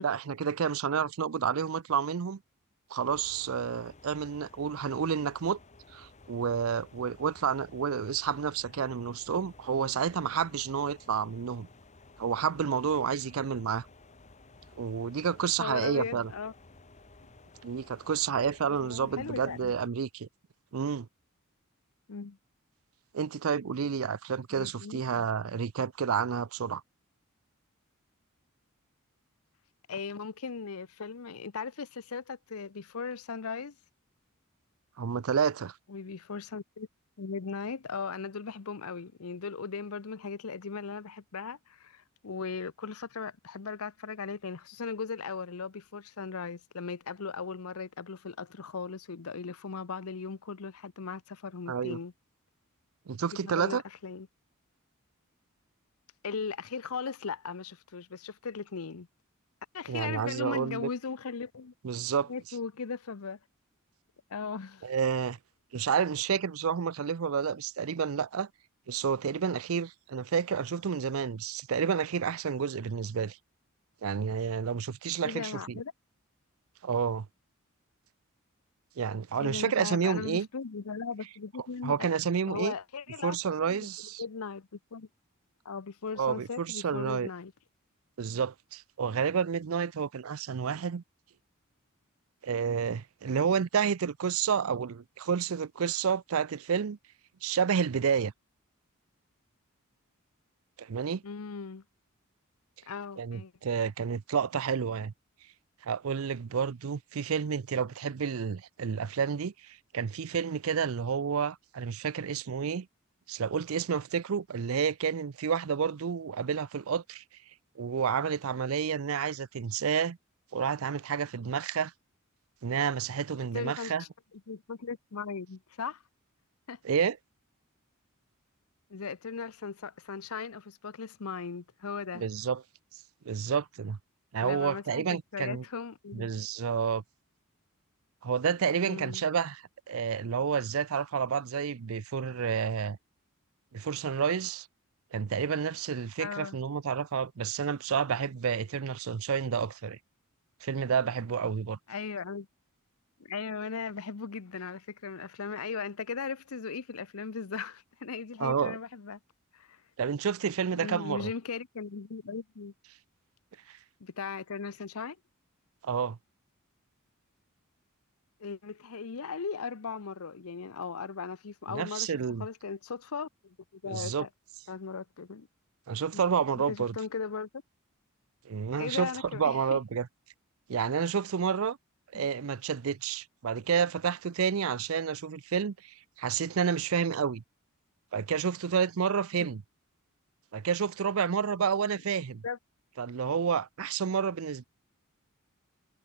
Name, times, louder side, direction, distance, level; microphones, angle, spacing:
voice 1, 0.0-2.4 2.9-5.6 5.9-11.7 12.2-13.9 14.8-16.3 17.6-20.3 20.7-21.1 23.1-26.8 35.0-35.7 51.7-52.0 53.1-53.8 59.9-60.9 61.8-62.3 64.8-65.4 65.7-68.5 68.9-73.4 74.0-75.5 76.8-77.3 79.0-80.5 81.8-82.7 83.2-84.2 86.2-87.3 88.2-91.0 92.4-97.0 97.4-98.3 100.8-101.2 103.2-105.1 105.8-112.9 113.3-117.2 117.8-120.2 120.5-121.9 122.6-124.0 126.8-127.2 132.1-132.6 133.3-134.0 134.3-135.6 136.1-137.0 138.2-143.0 143.7-144.7 145.1-150.0 150.6-151.8 158.4-158.8 160.0-161.3 163.7-163.8 165.8-166.2 171.7-172.5 173.9-174.3 175.9-176.9 178.5-180.1 180.7-181.8 182.1-187.4 188.1-189.6 190.5-192.4 193.0-194.6, right 7 dB, 70° right, 0.5 m, -30 dB
sound 1, 3.1-19.9, left 2 dB, 30° left, 1.8 m, -56 dB
voice 2, 15.6-16.5 18.7-19.7 22.1-22.4 24.5-25.3 29.9-33.7 35.9-36.9 37.2-52.1 53.3-54.3 56.2-59.1 59.7-61.7 62.3-63.4 64.3-64.9 75.2-75.9 79.4-82.1 82.5-83.4 83.6-83.9 84.2-85.1 85.6-87.5 101.2-101.8 102.9-103.5 123.5-124.1 124.5-126.0 126.7-126.8 128.9-132.3 134.4-136.3 138.8-139.2 146.2-146.6 151.9-152.5 153.2-159.2 159.5-159.8 160.7-162.7 164.0-165.2 168.4-172.1 172.4-174.3 174.7-175.5 176.1-176.2 176.7-177.5 178.8-179.8 182.1-182.3 189.4-189.5 192.4-192.6, left 5 dB, 80° left, 0.7 m, -38 dB
head